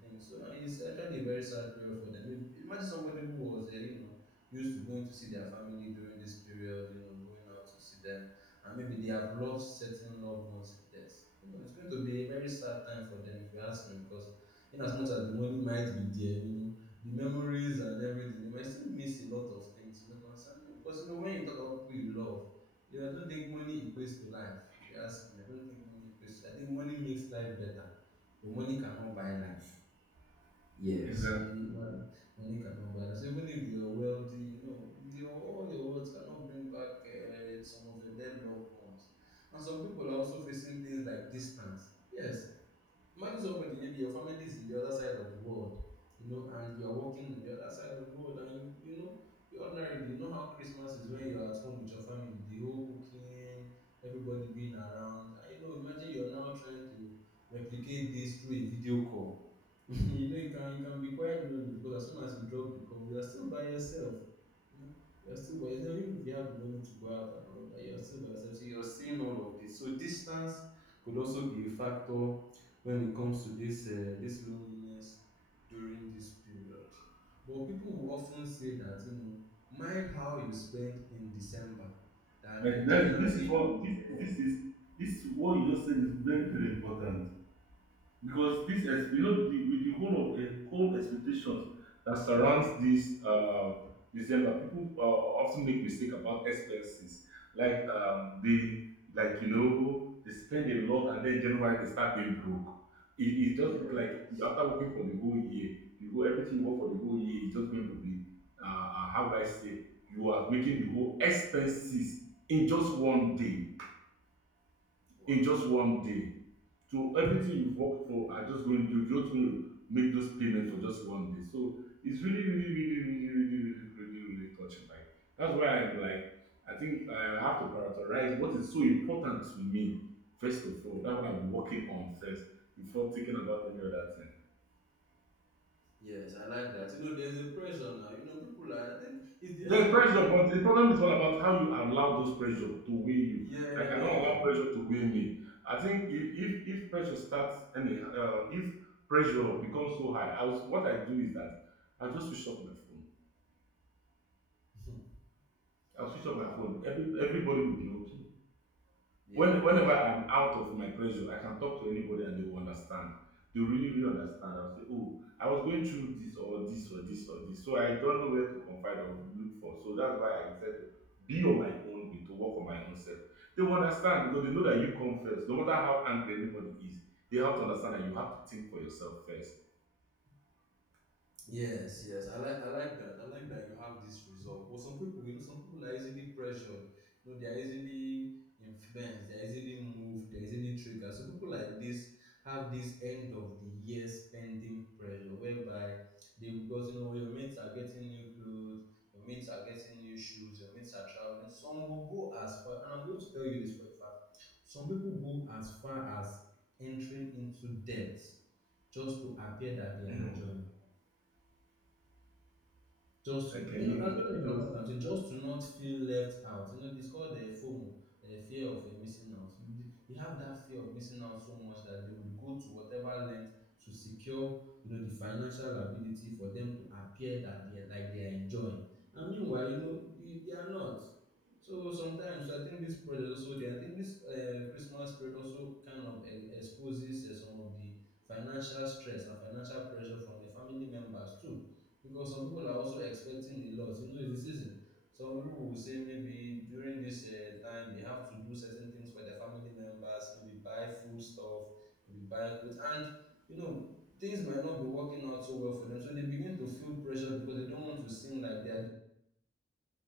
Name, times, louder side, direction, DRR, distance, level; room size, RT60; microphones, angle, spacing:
voice 1, 0.0-4.1 4.5-16.7 17.0-22.4 22.9-24.5 24.9-27.9 28.4-29.8 30.8-38.9 39.2-41.9 42.1-42.4 43.1-45.7 46.2-49.1 49.5-53.7 54.0-57.1 57.5-59.3 59.9-64.1 64.7-64.9 65.2-75.1 75.7-77.1 77.4-79.4 79.7-81.9 82.4-84.2 103.6-104.1 115.2-115.4 117.2-117.3 131.1-131.3 131.7-131.8 136.0-140.4 143.4-144.4 154.7-155.0 156.3-156.6 159.3-159.8 181.5-188.3 188.6-196.0 196.4-198.8 199.1-206.4 206.8-208.3 208.9-210.7 213.2-217.9 218.2-223.5 223.8-224.5 224.8-228.8 229.1-231.1 231.6-237.9 238.3-241.6 242.0-244.7 245.1-251.6 252.1-253.1 253.5-253.9 254.2-258.9, equal, 40° right, -4 dB, 0.7 m, -42 dB
voice 2, 31.1-31.4 82.6-84.6 85.0-87.3 88.2-91.6 92.1-93.8 94.1-97.1 97.5-98.7 99.1-102.6 103.2-104.1 104.4-105.7 106.0-108.2 108.6-109.8 110.1-112.1 112.5-113.9 115.3-116.3 116.9-119.6 119.9-121.7 122.0-125.0 125.4-126.2 126.7-130.0 130.4-132.4 132.8-134.3 139.6-143.5 143.8-145.3 145.6-148.7 149.1-151.5 152.0-153.0 156.0-158.2 159.3-163.1 163.5-165.1 165.4-170.9 171.3-173.2 173.6-176.9 177.3-179.4 210.1-210.4 213.7-214.1 214.5-214.6, right 2 dB, 75° right, -2 dB, 0.3 m, -32 dB
2.3 x 2.0 x 2.8 m, 0.77 s
head